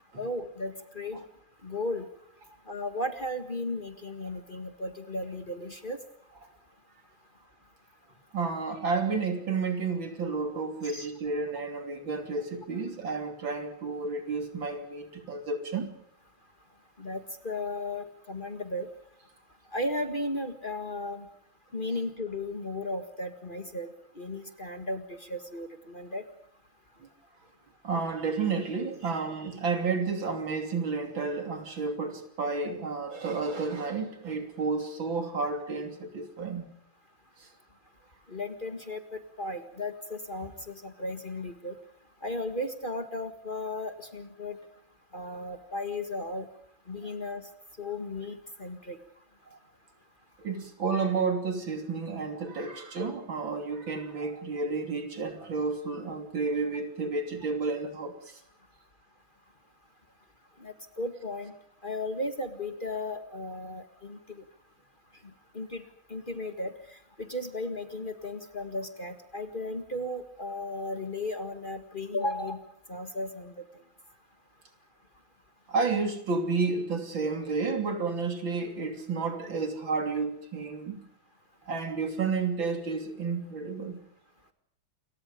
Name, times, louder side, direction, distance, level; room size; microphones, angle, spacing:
voice 1, 0.2-1.2 1.6-2.1 2.7-6.0 10.8-11.1 17.0-18.9 19.7-21.3 21.7-23.9 24.2-26.2 38.3-41.8 42.2-44.6 45.1-46.5 46.9-47.5 47.8-49.0 60.6-61.5 61.8-64.4 65.5-65.8 66.1-66.7 67.2-72.6 72.9-73.6, left 1 dB, 25° left, 1.8 m, -35 dB
voice 2, 8.3-15.9 27.0-27.1 27.8-36.7 37.4-37.5 49.5-49.6 50.4-58.4 75.7-81.0 81.7-84.0, right 4 dB, 75° right, 3.9 m, -31 dB
28.5 x 23.5 x 5.2 m
omnidirectional pair, 2.2 m